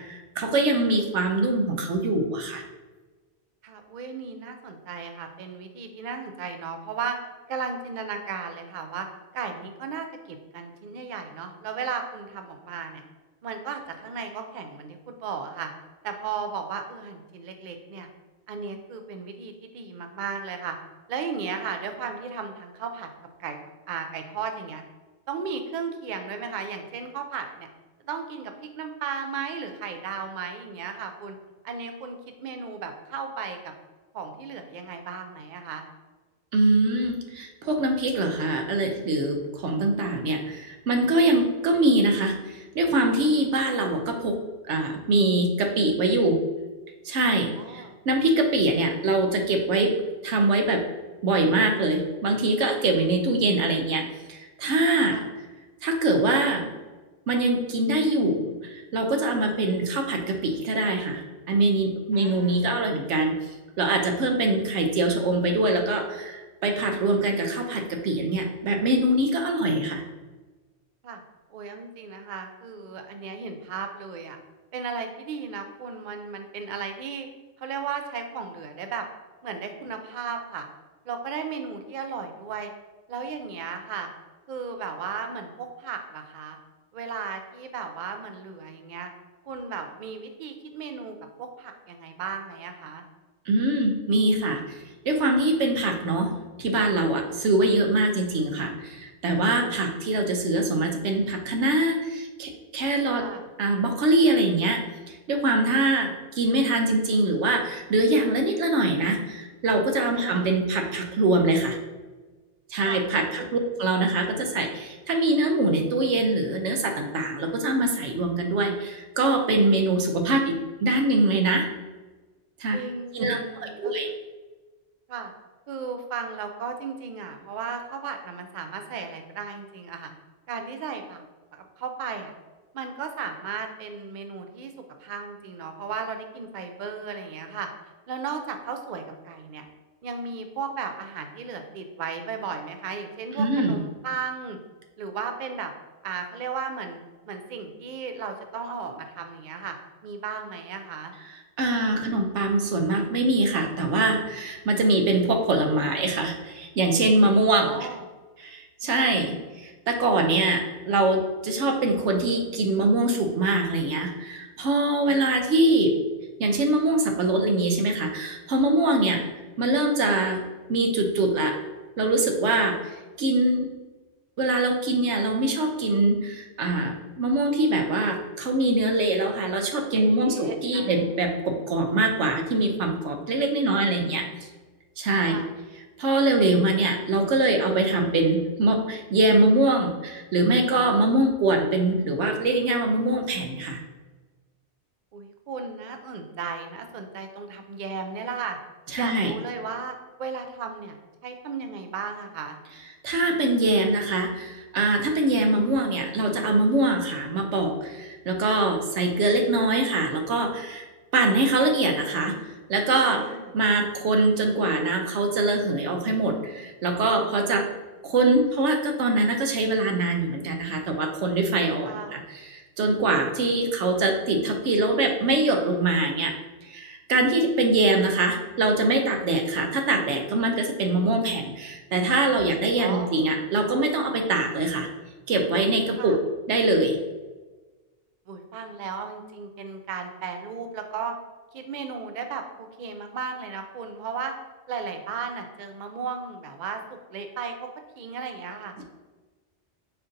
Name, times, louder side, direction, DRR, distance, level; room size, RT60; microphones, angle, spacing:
voice 1, 0.0-2.6 36.5-44.4 44.7-46.4 47.0-50.0 50.2-50.8 51.2-55.2 55.8-56.7 57.3-63.4 63.8-70.0 93.5-94.8 95.0-103.3 103.6-111.8 112.7-121.7 122.6-122.8 123.1-124.1 143.3-143.8 151.6-157.8 158.4-166.0 166.4-169.3 169.6-170.4 170.7-171.6 172.0-173.7 174.4-184.3 185.0-185.4 186.0-193.8 198.9-199.3 203.0-210.9 211.1-212.4 212.7-213.2 213.5-217.7 218.0-226.3 226.6-234.9 235.3-236.2 236.5-237.0 248.8-248.9, right 2 dB, 80° right, 4 dB, 0.9 m, -23 dB
voice 2, 3.6-7.2 7.5-9.1 9.3-13.0 13.4-15.7 16.0-18.1 18.5-20.8 21.1-23.1 23.4-23.6 23.9-24.8 25.3-27.7 28.1-31.4 31.6-33.7 34.1-35.8 47.5-48.0 55.1-55.3 62.1-62.6 71.0-71.2 71.5-74.4 74.7-77.3 77.6-79.1 79.4-80.7 81.1-82.7 83.1-84.1 84.5-86.6 86.9-89.1 89.5-93.0 103.0-103.4 110.1-110.5 112.8-113.0 113.4-113.5 122.7-123.9 125.1-125.3 125.7-130.1 130.5-131.2 131.5-132.3 132.7-134.7 135.0-137.7 138.1-139.7 140.0-144.6 145.0-145.7 146.0-149.8 150.0-151.1 157.6-158.0 165.1-165.5 179.9-181.1 185.2-185.5 195.1-198.6 199.0-201.0 201.2-202.6 213.1-213.5 221.8-222.2 232.8-233.2 236.0-236.2 238.3-241.1 241.5-244.3 244.7-247.7 248.0-248.7, right 6 dB, 60° right, 6 dB, 0.5 m, -35 dB
4.4 x 2.6 x 3.8 m, 1.3 s
omnidirectional pair, 1.2 m